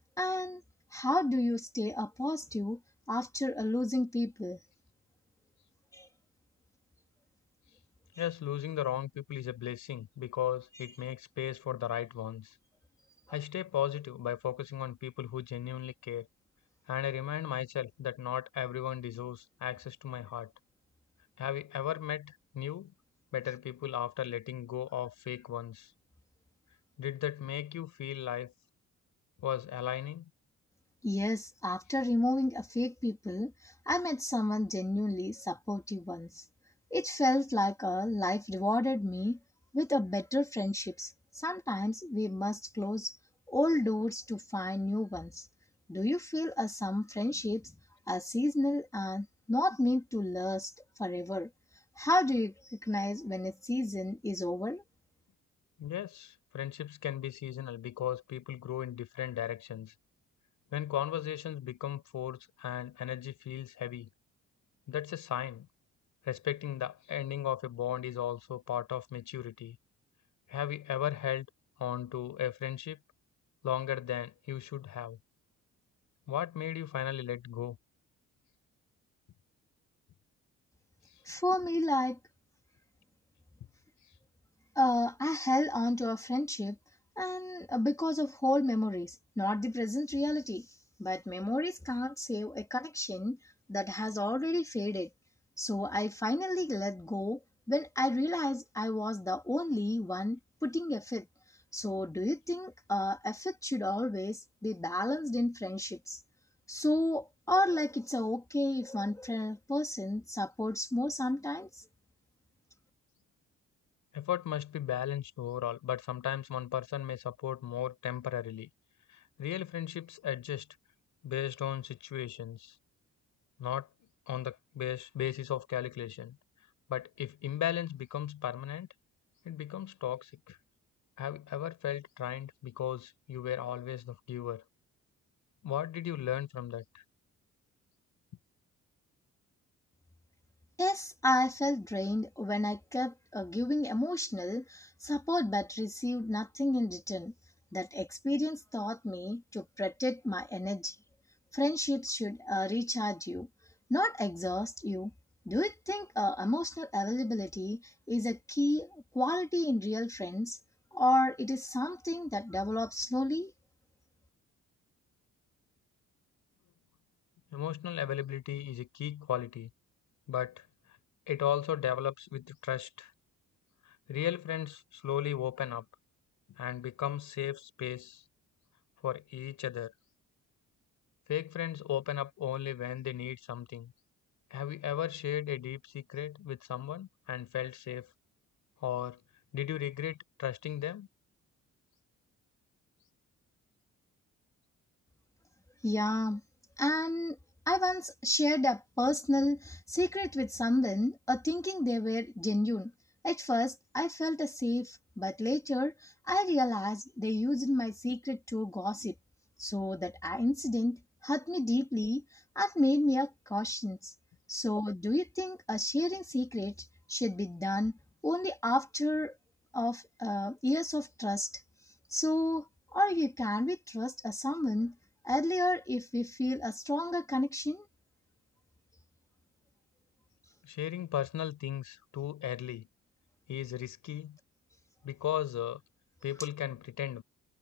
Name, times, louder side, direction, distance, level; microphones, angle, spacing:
voice 1, 0.2-0.6 0.9-2.8 3.1-4.6 5.9-6.1 31.0-36.4 36.9-39.4 39.7-43.2 43.5-45.5 45.9-47.7 48.1-50.7 51.0-51.5 52.0-54.8 81.2-82.2 84.7-86.8 87.2-93.4 93.7-95.1 95.6-97.4 97.7-101.3 101.7-106.2 106.7-111.8 140.8-147.3 147.7-151.0 151.5-153.5 153.9-155.1 155.5-160.6 160.9-163.5 195.8-196.4 196.8-197.4 197.7-202.9 203.2-209.1 209.6-214.1 214.5-217.9 218.2-219.3 219.7-221.6 222.1-224.9 225.2-227.9, left 1 dB, 10° left, 2.9 m, -31 dB
voice 2, 8.2-12.5 13.3-16.3 16.9-20.5 21.4-22.9 23.3-25.9 27.0-28.5 29.4-30.3 55.8-59.9 60.7-64.1 64.9-65.7 66.2-69.8 70.5-71.5 71.8-73.0 73.6-75.2 76.3-77.8 114.1-118.7 119.4-120.7 121.2-122.7 123.6-123.9 124.3-126.4 126.9-128.9 129.4-130.6 131.2-134.6 135.6-137.0 167.5-169.7 170.3-170.6 171.3-173.1 174.1-175.9 176.6-178.2 179.0-179.9 181.3-183.9 184.5-188.1 188.8-189.2 189.5-191.1 230.6-232.9 233.5-234.4 235.0-235.8 236.2-237.2, left 11 dB, 75° left, 7.4 m, -36 dB
cardioid pair, 90°, 30 cm